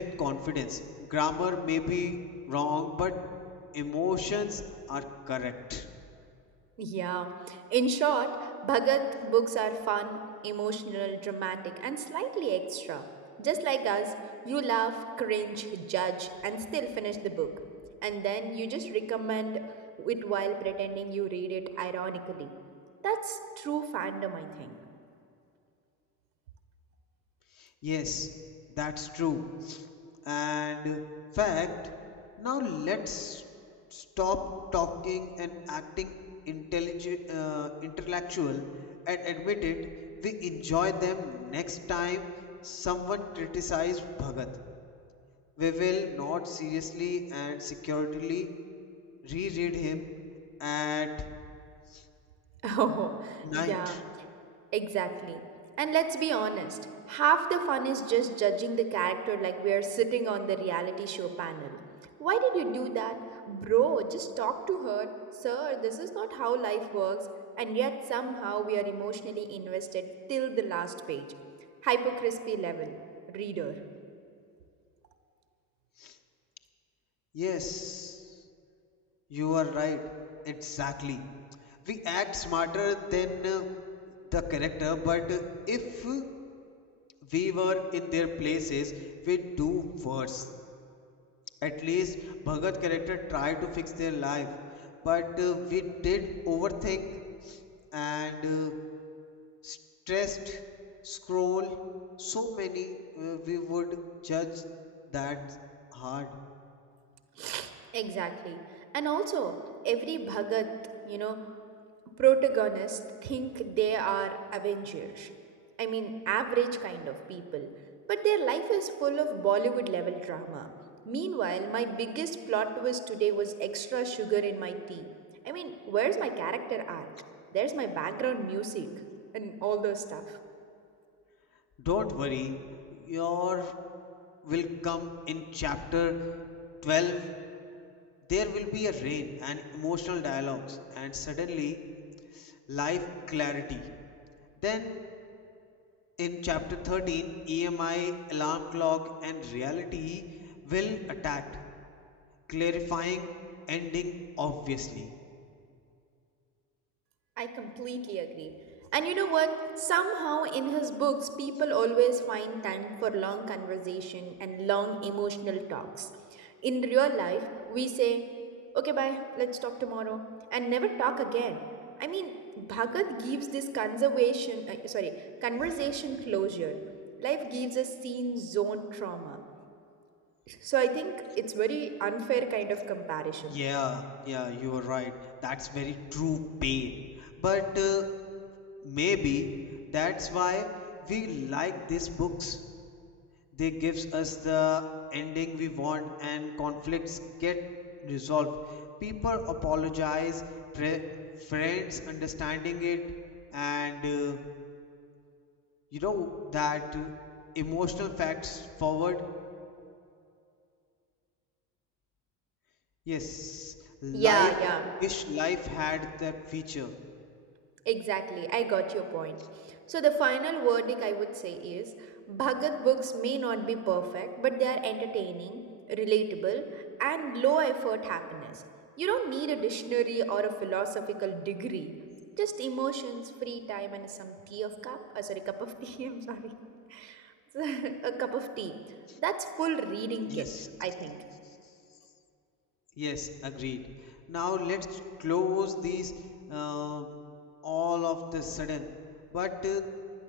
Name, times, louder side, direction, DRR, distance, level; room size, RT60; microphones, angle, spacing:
voice 1, 0.0-2.2 2.5-3.1 3.7-4.6 4.9-5.9 27.6-28.3 28.8-29.8 30.3-31.0 31.3-31.7 32.4-33.4 33.9-34.4 34.7-36.1 36.5-38.6 39.1-39.8 40.2-42.3 42.6-44.5 45.6-48.5 49.2-50.1 50.6-51.3 51.9-52.0 53.4-54.0 76.0-76.1 77.3-78.3 79.3-80.0 80.4-81.2 81.9-83.7 84.3-85.4 85.7-86.2 87.3-90.5 91.6-94.5 94.8-97.1 97.4-97.6 97.9-98.7 99.6-99.8 100.1-100.6 101.0-101.7 102.2-103.9 104.2-104.6 105.1-105.4 105.9-106.3 131.8-132.5 133.0-133.7 134.4-136.1 136.8-137.2 138.3-141.8 142.3-143.0 143.3-143.8 144.6-145.0 146.2-150.2 150.6-151.4 152.5-153.3 153.7-155.1 183.5-185.1 185.4-186.9 187.2-188.0 188.8-189.5 189.9-190.7 191.0-192.6 193.5-194.8 195.1-197.6 198.0-200.4 200.7-201.0 201.4-203.0 203.5-204.4 205.9-207.1 207.5-209.2 213.1-213.7 214.0-214.5 215.0-216.9 240.3-240.7 243.0-243.8 244.3-246.1 246.5-247.1 247.6-248.9 249.3-249.8, left 7 dB, 45° left, 7 dB, 1.3 m, -31 dB
voice 2, 6.8-13.1 13.4-14.1 14.4-17.5 18.0-19.6 20.0-22.5 23.0-24.7 52.6-54.0 54.7-55.4 55.8-56.8 57.1-61.8 62.2-63.2 63.5-65.1 65.4-67.2 67.6-71.3 71.8-73.0 73.3-73.8 107.4-108.6 108.9-109.6 109.8-110.7 111.0-111.4 112.2-115.3 115.8-117.7 118.1-120.7 121.1-125.1 125.4-127.1 127.5-128.9 129.3-130.4 157.4-158.5 158.9-168.2 168.7-170.2 170.5-171.6 172.0-176.8 177.2-179.4 180.5-183.6 214.1-214.9 217.9-219.4 219.6-225.6 225.9-228.5 229.0-231.9 232.4-236.5 236.9-237.2 237.5-238.7 239.2-240.5 240.8-241.2, right 8 dB, 90° right, 11 dB, 1.1 m, -30 dB
16.0 x 11.0 x 6.8 m, 2.5 s
hypercardioid pair, 70°, 49 cm